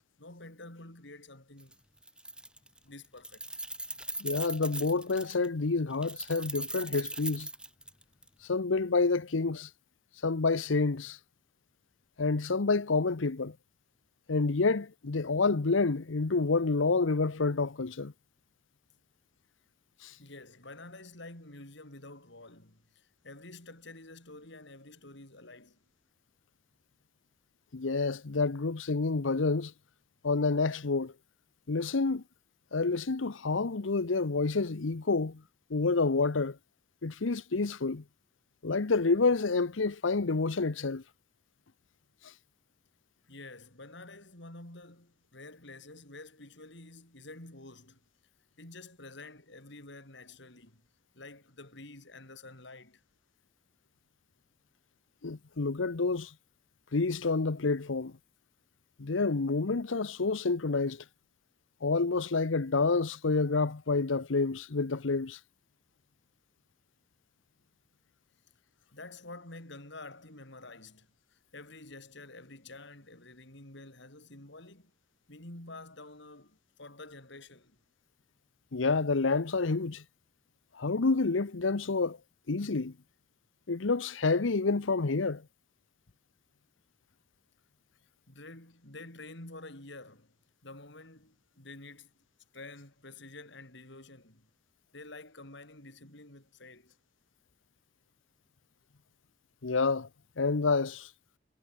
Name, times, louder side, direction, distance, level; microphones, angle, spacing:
voice 1, 0.2-1.8 2.8-3.6 20.2-25.8 43.3-48.0 48.6-50.9 51.1-53.0 68.9-74.9 75.3-77.8 88.3-90.3 90.6-92.1 92.5-94.5 94.9-96.9, left 2 dB, 65° left, 5.7 m, -49 dB
Keys jangling, 1.6-1.7 2.0-2.8 3.0-5.5 6.0-8.3, right 2 dB, 5° right, 6.5 m, -39 dB
voice 2, 4.2-7.5 8.5-9.7 10.2-11.2 12.2-13.5 14.3-18.1 20.0-20.1 27.7-29.7 30.2-31.1 31.7-32.2 32.7-35.4 35.7-36.6 37.0-38.0 38.6-41.0 55.2-56.3 56.9-58.1 59.0-61.0 61.8-65.4 78.7-80.0 80.8-82.2 82.5-82.9 83.7-85.4 99.6-100.1 100.4-101.1, left 3 dB, 85° left, 0.8 m, -28 dB
head